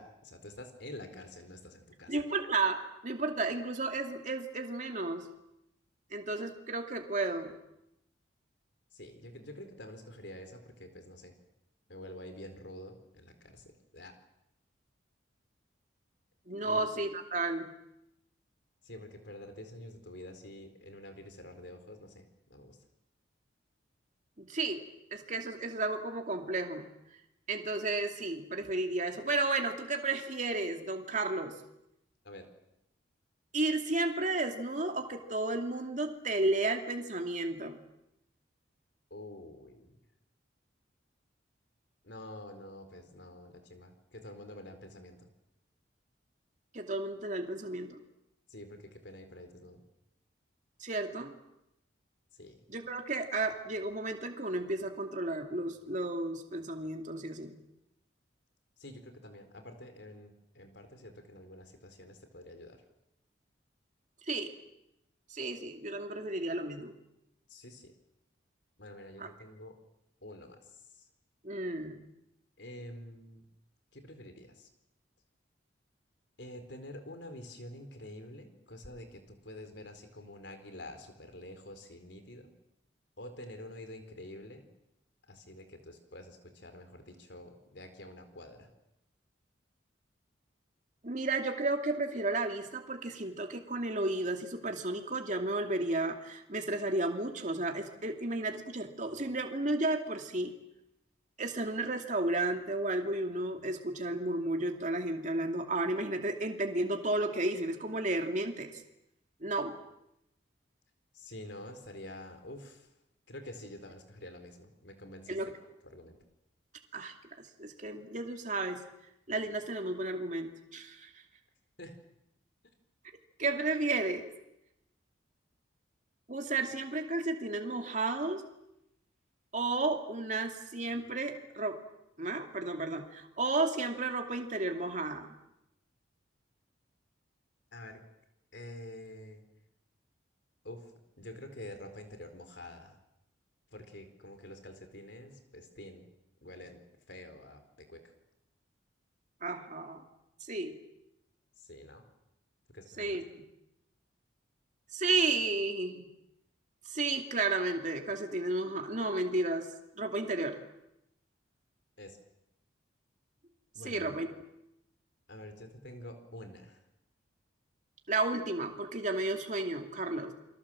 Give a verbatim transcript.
O sea, tú estás en la cárcel, no estás en tu No casa. importa, no importa, incluso es, es, es menos. Entonces creo que puedo. Sí, yo, yo creo que también escogería esa porque, pues, no sé, me vuelvo ahí bien rudo en la cárcel. Ah, No, y sí, total. sí, porque perder diez años de tu vida así en un abrir y cerrar de ojos, no sé, no me gusta. Sí, es que eso, es- eso es algo como complejo. Entonces sí, preferiría eso. Pero bueno, ¿tú qué prefieres, don Carlos? A ver, ¿Ir siempre desnudo o que todo el mundo te lea el pensamiento? uy, no, no, pues no, la chimba, que todo el mundo me lea el pensamiento. Que todo el mundo te lea el pensamiento. Sí, porque qué pena ir por ahí desnudo. ¿Cierto? Sí, Yo creo que ah, llega un momento en que uno empieza a controlar los, los pensamientos y así. sí, yo creo que también. Aparte, en, en parte es cierto que en algunas situaciones te podría ayudar. Sí, sí, sí, yo también preferiría lo mismo. Sí, sí. Bueno, mira, yo te tengo uno más. Mm, Em, ¿qué preferirías? Eh, tener una visión increíble, cosa de que tú puedes ver así como un águila súper lejos y nítido, o tener un oído increíble, así de que tú puedas escuchar, mejor dicho, de aquí a una cuadra. Mira, yo creo que prefiero la vista porque siento que con el oído así supersónico ya me volvería, me estresaría mucho. O sea, es- eh, imagínate escuchar todo. Si uno uno ya de por sí está en un restaurante o algo y uno escucha el murmullo de toda la gente hablando, ahora imagínate entendiendo todo lo que dicen. Es como leer mentes. No. Sí, no, estaría... Uf, creo que sí, yo también escogería lo mismo. Me Es lo convenciste que- con tu argumento. Ay, gracias. Es que ya tú sabes, las lindas tenemos buen argumento. ¿Qué prefieres? ¿Usar siempre calcetines mojados o una siempre ropa, perdón, perdón, o siempre ropa interior mojada? A ver, eh... uf, yo creo que ropa interior mojada, porque como que los calcetines, pestín, huelen feo a pecueca. Ajá. Sí, Sí, ¿no? ¿Tú qué escogerías? sí, sí, sí, claramente, calcetines mojados. No, mentiras, ropa interior. Eso. Sí, Bueno, ropa interior. a ver, yo te tengo una. La última, porque ya me dio sueño, Carlos.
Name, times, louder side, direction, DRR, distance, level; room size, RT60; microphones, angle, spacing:
voice 1, 0.0-2.2 8.9-11.3 11.9-14.1 16.6-16.8 18.8-22.8 32.2-32.5 39.1-39.9 42.0-45.3 48.5-49.8 52.3-52.6 58.8-62.8 67.5-67.9 68.8-69.8 70.2-71.1 72.6-73.4 73.9-74.7 76.4-82.5 83.2-84.7 85.3-88.7 111.1-112.9 113.3-115.4 115.8-116.2 121.8-122.0 137.7-138.0 138.5-139.4 140.6-140.9 141.2-143.0 143.7-146.1 146.4-146.8 147.1-148.1 151.6-152.0 152.7-153.2 162.0-162.2 163.7-164.2 165.3-166.8, left 1 dB, 65° left, 8 dB, 4.1 m, -48 dB
voice 2, 2.1-5.3 6.1-7.5 16.5-17.7 24.4-24.8 25.1-26.9 27.5-31.5 33.5-37.8 46.7-48.0 50.8-51.3 52.7-57.6 64.3-64.5 65.3-67.0 69.2-69.3 71.4-72.0 91.0-100.5 101.4-108.8 109.4-109.7 115.3-115.5 116.9-118.8 119.3-121.1 123.4-124.2 126.3-128.4 129.5-131.8 132.2-135.3 149.4-150.0 150.5-150.8 153.0-153.2 154.9-156.1 156.8-160.6 163.8-164.3 168.1-170.3, right 2 dB, 40° right, 4 dB, 2.6 m, -33 dB
29.0 x 23.0 x 7.7 m, 0.83 s
head